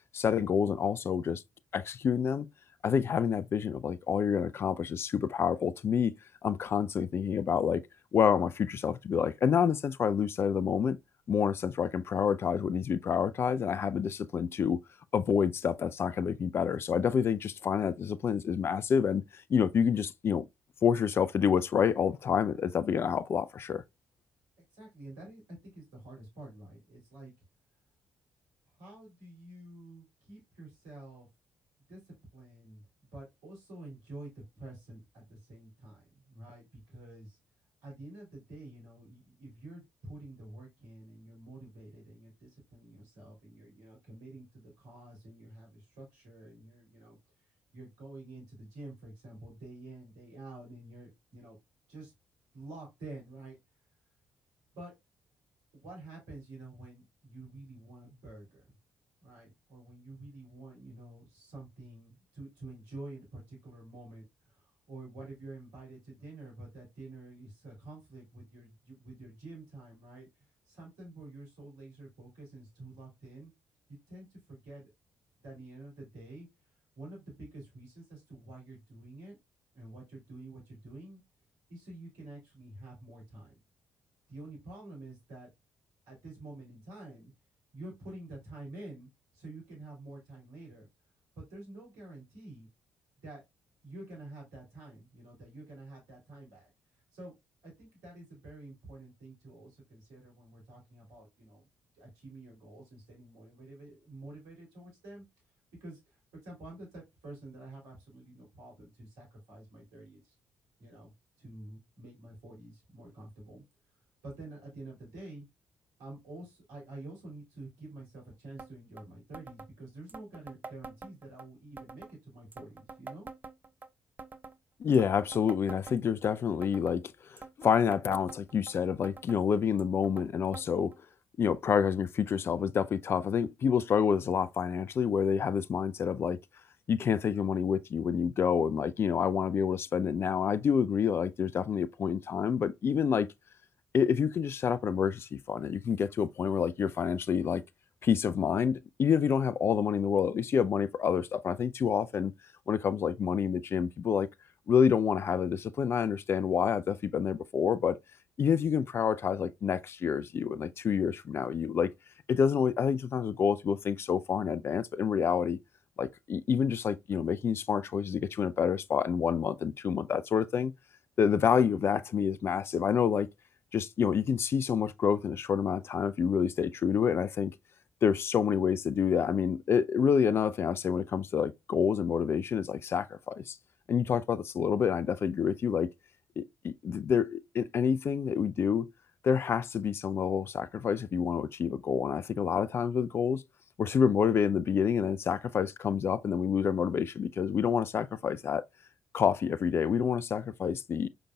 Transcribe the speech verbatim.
setting goals and also just executing them, I think having that vision of like all you're going to accomplish is super powerful. To me, I'm constantly thinking about like, what I want my future self to be like. And not in a sense where I lose sight of the moment, more in a sense where I can prioritize what needs to be prioritized. And I have a discipline to avoid stuff that's not going to make me better. So I definitely think just finding that discipline is, is massive. And, you know, if you can just, you know, force yourself to do what's right all the time, it- it's definitely going to help a lot for sure. Exactly, and that is, I think is the hardest part, right? It's like, how do you keep yourself disciplined, but also enjoy the present at the same time, right? Because at the end of the day, you know, y- if you're putting the work in and you're motivated and you're disciplining yourself and you're, you know, committing to the cause and you have a structure and you're, you know, you're going into the gym, for example, day in, day out, and you're, you know, just locked in, right? But what happens, you know, when you really want a burger, right? Or when you really want, you know, something to, to enjoy in a particular moment. Or what if you're invited to dinner, but that dinner is a conflict with your with your gym time, right? Something where you're so laser focused and too locked in, you tend to forget that at the end of the day, one of the biggest reasons as to why you're doing it and what you're doing, what you're doing, is so you can actually have more time. The only problem is that at this moment in time, you're putting the time in so you can have more time later. But there's no guarantee that you're going to have that time, you know, that you're going to have that time back. So I think that is a very important thing to also consider when we're talking about, you know, achieving your goals and staying motivated, motivated towards them. Because, for example, I'm the type of person that I have absolutely no problem to sacrifice my thirties, you know, to make my forties more comfortable. But then at the end of the day, I'm also I, I also need to give myself a chance to enjoy my thirties because there's no guar- guarantees that I will even make it to my forties, you know? Yeah, absolutely. And I think there's definitely like finding that balance, like you said, of like, you know, living in the moment and also, you know, prioritizing your future self is definitely tough. I think people struggle with this a lot financially, where they have this mindset of like, you can't take your money with you when you go. And like, you know, I want to be able to spend it now. And I do agree, like, there's definitely a point in time, but even like, i- if you can just set up an emergency fund and you can get to a point where like you're financially like peace of mind, even if you don't have all the money in the world, at least you have money for other stuff. And I think too often when it comes to like money in the gym, people like really don't want to have the discipline. I understand why. I've definitely been there before, but even if you can prioritize like next year's you and like two years from now you, like it doesn't always. I think sometimes with goals people think so far in advance, but in reality, like e- even just like you know making smart choices to get you in a better spot in one month and two month, that sort of thing. The the value of that to me is massive. I know like just you know you can see so much growth in a short amount of time if you really stay true to it, and I think there's so many ways to do that. I mean, it, it really another thing I would say when it comes to like goals and motivation is like sacrifice. And you talked about this a little bit, and I definitely agree with you. Like, it, it, there in anything that we do, there has to be some level of sacrifice if you want to achieve a goal. And I think a lot of times with goals, we're super motivated in the beginning, and then sacrifice comes up, and then we lose our motivation because we don't want to sacrifice that coffee every day. We don't want to sacrifice the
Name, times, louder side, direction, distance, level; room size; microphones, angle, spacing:
voice 1, 0.1-1.4 1.7-2.5 2.8-6.2 6.4-7.8 8.1-11.0 11.3-14.8 15.1-20.5 20.8-23.8 124.8-131.0 131.4-136.4 136.9-143.3 143.9-147.6 148.0-152.3 152.7-154.3 154.7-158.0 158.4-161.9 162.3-165.6 166.0-170.7 171.2-173.3 173.7-177.5 178.0-183.6 183.9-185.9 186.4-188.9 189.2-193.4 193.8-198.6 199.1-201.1, left 7 dB, 45° left, 0.3 m, -28 dB
voice 2, 24.7-27.3 28.8-31.3 31.9-32.8 33.1-37.4 37.8-47.2 47.7-51.6 51.9-52.1 52.5-53.6 54.7-54.9 55.7-58.6 59.2-70.3 70.7-73.5 73.9-74.9 75.4-76.5 77.0-79.4 79.7-81.2 81.7-83.6 84.3-85.5 86.1-87.3 87.7-90.9 91.4-92.7 93.2-93.4 93.8-96.7 97.1-97.3 97.6-101.7 101.9-105.2 105.8-106.0 106.4-110.3 110.8-111.1 111.4-113.6 114.2-115.5 116.0-123.3, right 2 dB, 75° right, 2.5 m, -48 dB
sound 1, 118.6-118.7 119.0-119.1 119.3-119.7 120.1-121.5 121.8-122.1 122.5-123.9 124.2-124.6 124.9-126.3 126.6-127.0 127.4-128.7 129.0-129.4 129.8-130.3 130.5-130.7 130.9-131.0 131.8-131.9 132.7-132.8, right 4 dB, 30° right, 0.5 m, -46 dB
5.2 x 3.9 x 2.2 m
hypercardioid pair, 45°, 6 cm